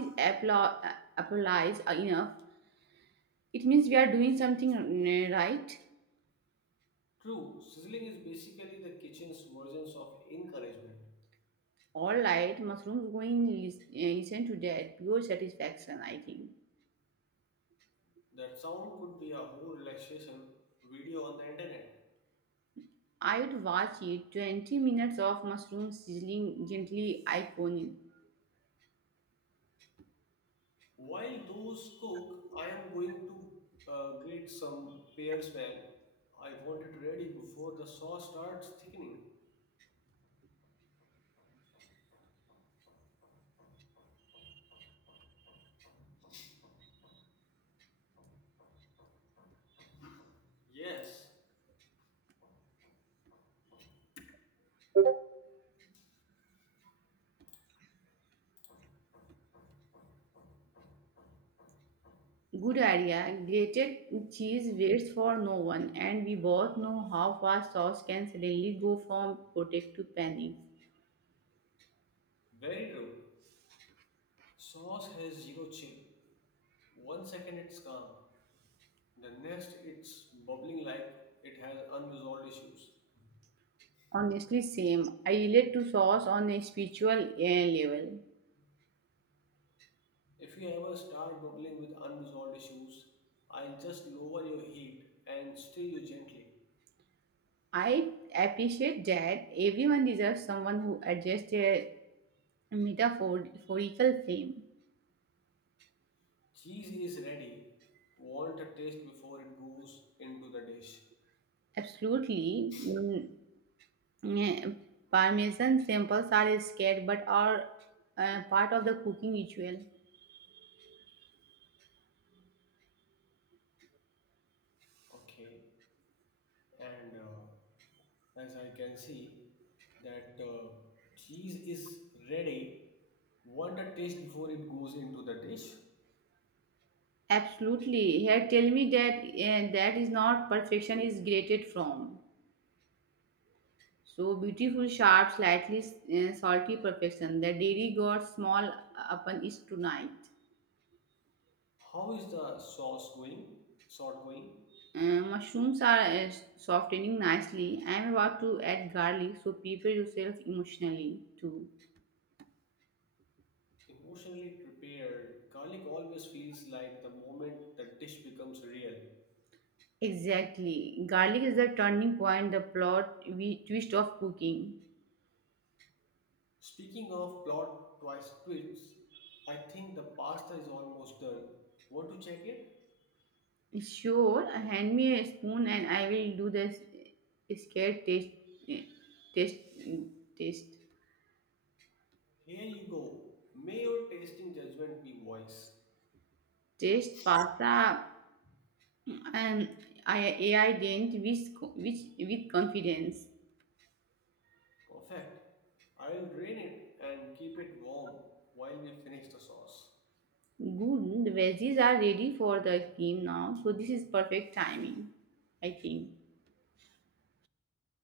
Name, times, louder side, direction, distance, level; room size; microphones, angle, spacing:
voice 1, 0.0-2.4 3.5-5.8 11.9-16.5 22.8-22.9 23.2-28.0 54.9-55.2 62.5-70.6 84.1-88.2 97.7-101.9 102.7-104.6 111.8-113.3 114.2-114.8 115.1-117.7 118.2-119.8 120.9-121.0 137.3-142.2 144.2-150.1 154.9-161.7 170.0-174.7 183.7-187.0 187.5-188.3 188.7-188.8 189.3-190.1 190.4-190.6 196.8-198.1 199.1-199.8 200.1-203.2 210.6-215.1 215.6-216.1, right 6 dB, 55° right, 0.3 m, -30 dB
voice 2, 7.2-11.0 18.3-20.5 20.8-21.9 31.0-33.5 33.9-35.9 36.3-39.2 41.4-41.5 41.7-42.2 42.5-42.6 42.9-47.2 48.2-48.3 48.6-49.1 49.4-49.5 49.8-50.3 50.7-51.3 52.4-52.5 52.8-52.9 53.3-53.4 53.7-53.9 58.7-61.8 62.0-62.2 64.7-64.8 72.5-73.2 74.6-76.0 76.9-78.1 79.2-81.1 81.4-82.9 83.2-83.3 90.4-93.0 93.5-96.5 106.5-107.6 108.2-111.0 112.7-112.9 125.1-125.6 126.7-127.5 128.3-129.4 130.0-130.8 131.2-132.7 133.4-135.8 151.8-153.5 153.9-154.5 163.9-169.0 176.6-178.9 179.5-181.5 181.9-182.7 192.5-193.2 193.5-195.7 197.1-197.4 204.9-205.3 206.0-208.2 208.5-209.9, left 2 dB, 65° left, 1.4 m, -44 dB
9.7 x 5.0 x 7.5 m
head